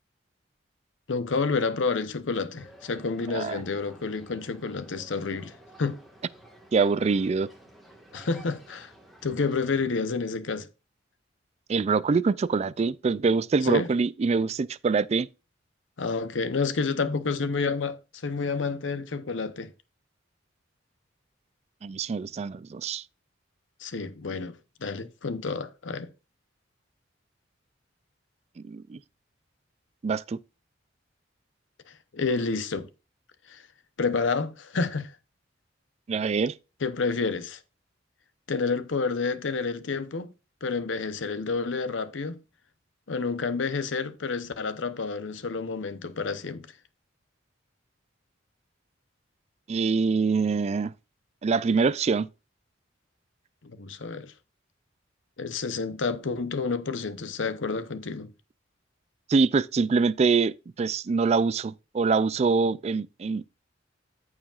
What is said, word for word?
Nunca volver a probar el chocolate. Esa combinación de brócoli con chocolate está horrible. Qué aburrido. ¿Tú qué preferirías en ese caso? El brócoli con chocolate, pues me gusta el ¿Sí? brócoli y me gusta el chocolate. Ah, ok. No, es que yo tampoco soy muy ama- soy muy amante del chocolate. A mí sí me gustan los dos. Sí, bueno, dale, con toda. A ver. Mm, ¿Vas tú? Eh, listo. ¿Preparado? A ver. ¿Qué prefieres? ¿Tener el poder de detener el tiempo, pero envejecer el doble de rápido? ¿O nunca envejecer, pero estar atrapado en un solo momento para siempre? Y la primera opción. Vamos a ver. El sesenta punto uno por ciento está de acuerdo contigo. Sí, pues simplemente pues no la uso o la uso en, en,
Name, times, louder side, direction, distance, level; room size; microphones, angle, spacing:
voice 1, 1.1-6.0 8.1-8.9 9.2-10.7 13.6-13.9 16.0-19.7 23.8-26.1 32.1-32.9 33.5-33.6 34.0-35.2 36.8-37.6 38.5-40.3 40.6-42.4 43.1-46.6 53.6-54.3 55.4-58.3, left 4 dB, 75° left, 0.8 m, -29 dB
sound 1, 2.6-9.7, right 1 dB, ahead, 1.6 m, -53 dB
voice 2, 3.3-3.6 6.7-7.5 11.7-15.3 21.8-23.0 28.7-29.0 30.0-30.4 36.1-36.5 49.7-50.9 51.4-52.3 59.3-63.5, right 4 dB, 35° right, 0.3 m, -24 dB
14.5 x 4.9 x 2.4 m
head